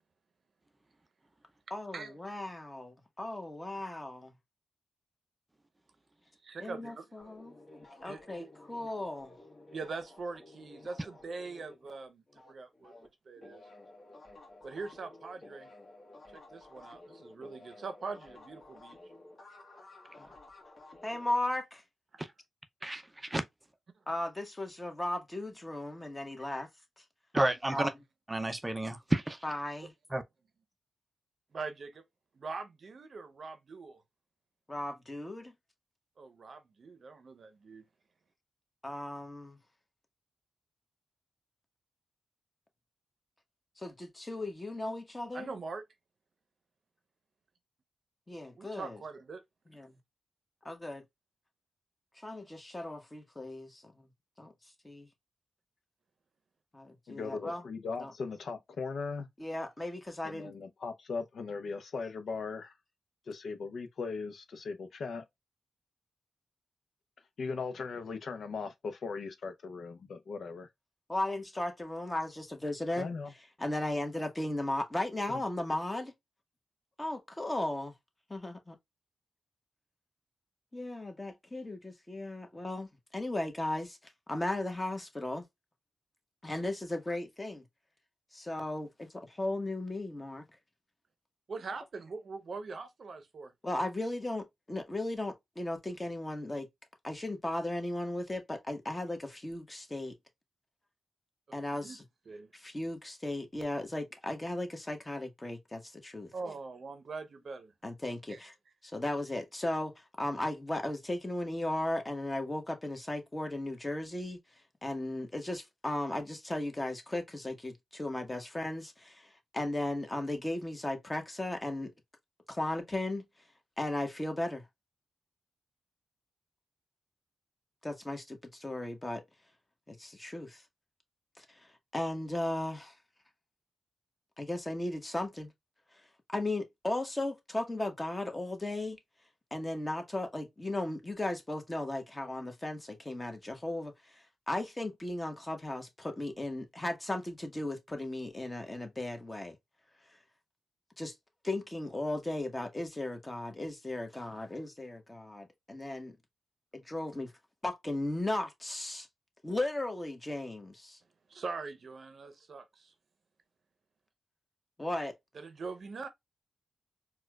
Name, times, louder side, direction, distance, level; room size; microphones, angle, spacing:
voice 1, 1.7-4.3 6.6-7.6 8.0-9.3 20.2-20.3 21.0-21.8 24.1-26.7 27.7-27.9 29.4-29.9 34.7-35.5 38.8-39.6 43.8-45.5 48.3-49.0 49.7-49.9 50.6-51.0 52.2-53.9 54.4-54.5 54.8-55.1 56.7-57.6 58.0-58.1 59.4-60.5 71.1-73.1 73.6-76.1 77.0-77.9 78.3-78.8 80.7-84.0 84.3-85.4 86.4-87.6 88.3-90.4 93.6-96.7 97.0-100.1 101.5-102.0 102.5-106.3 107.8-108.5 108.8-114.4 114.8-121.9 122.5-123.2 123.8-124.6 127.8-129.2 129.9-130.6 131.4-131.5 131.9-132.9 134.4-135.5 136.3-139.0 139.5-144.1 144.5-149.5 151.0-151.1 151.4-156.2 156.7-157.3 157.6-159.1 159.4-161.0 164.8-165.1, left 1 dB, 20° left, 1.0 m, -36 dB
voice 2, 6.4-7.1 8.0-8.5 9.7-12.2 12.5-12.9 13.3-13.6 14.6-15.7 16.3-19.0 27.7-27.9 31.5-32.0 32.3-34.0 36.2-37.8 45.3-45.8 48.6-49.4 91.5-93.5 101.7-102.0 102.3-102.5 106.3-107.7 108.3-108.4 161.3-162.9 165.3-166.1, right 4 dB, 60° right, 0.6 m, -42 dB
sound 1, 7.2-13.1 13.4-21.4, left 2 dB, 45° left, 1.2 m, -54 dB
voice 3, 22.8-23.4 27.3-27.9 28.3-29.4 30.1-30.2, right 1 dB, 20° right, 0.4 m, -31 dB
voice 4, 57.1-59.3 60.2-62.7 63.3-65.2 67.4-70.7 73.0-73.3 75.3-75.4, left 4 dB, 75° left, 0.6 m, -38 dB
4.3 x 2.2 x 2.2 m
cardioid pair, 70°, 0 cm